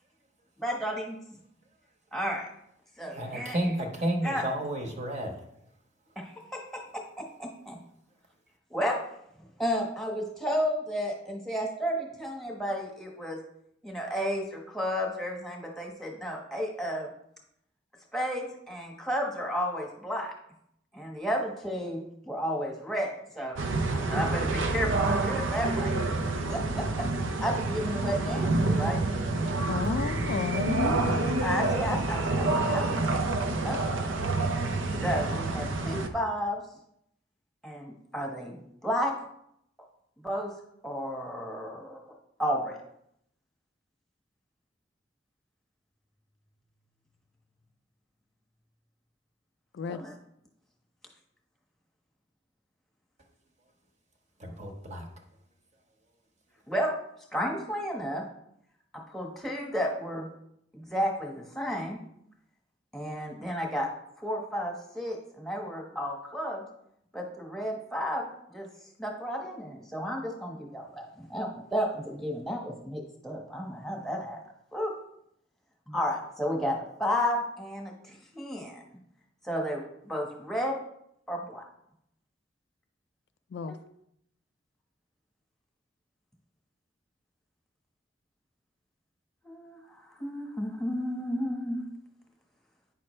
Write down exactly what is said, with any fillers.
Bye, darlings. All right. So a king, a king is always red. Well, um, I was told that, and see, I started telling everybody it was, you know, A's or clubs or everything, but they said no, a, uh, spades and clubs are always black, and the other two were always red. So I better be careful of doing that way. I've been giving away the answer, right? Mm-hmm. I see, I So we have two fives, and are they black, both, or all red? Red. They're both black. Well, strangely enough, I pulled two that were exactly the same, and then I got four, five, six, and they were all clubs, but the red five just snuck right in there. So I'm just going to give y'all that one. That, one. that one's a given. That was mixed up. I don't know how that happened. Woo. All right, so we got a five and a ten. So they're both red or black? Both.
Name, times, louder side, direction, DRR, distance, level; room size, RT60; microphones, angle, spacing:
voice 1, 0.6-1.2 2.1-2.5 3.0-3.6 4.2-4.4 6.1-7.8 8.7-9.0 9.6-13.4 13.8-17.1 18.1-20.3 20.9-23.6 23.9-26.0 26.5-27.0 27.4-29.0 30.8-31.1 31.4-33.4 33.6-33.8 35.0-36.6 37.6-39.1 40.2-40.5 40.8-42.0 42.4-42.8 49.9-50.1 56.7-56.9 57.3-58.2 58.9-60.3 60.7-62.0 62.9-63.9 64.2-66.6 67.1-68.7 69.0-74.4 74.7-74.9 75.9-78.8 79.4-80.8 81.3-81.6 83.7-83.8 89.4-91.8, equal, ahead, 0 dB, 1.3 m, -32 dB
voice 2, 3.1-5.5 54.4-55.1, right 1 dB, 35° right, 1 dB, 1.2 m, -31 dB
sound 1, 23.6-36.1, right 2 dB, 80° right, 0.7 m, -28 dB
voice 3, 29.7-31.4 49.7-50.0 83.5-83.8, left 5 dB, 60° left, 12 dB, 0.3 m, -32 dB
9.4 x 5.8 x 3.2 m, 0.74 s
head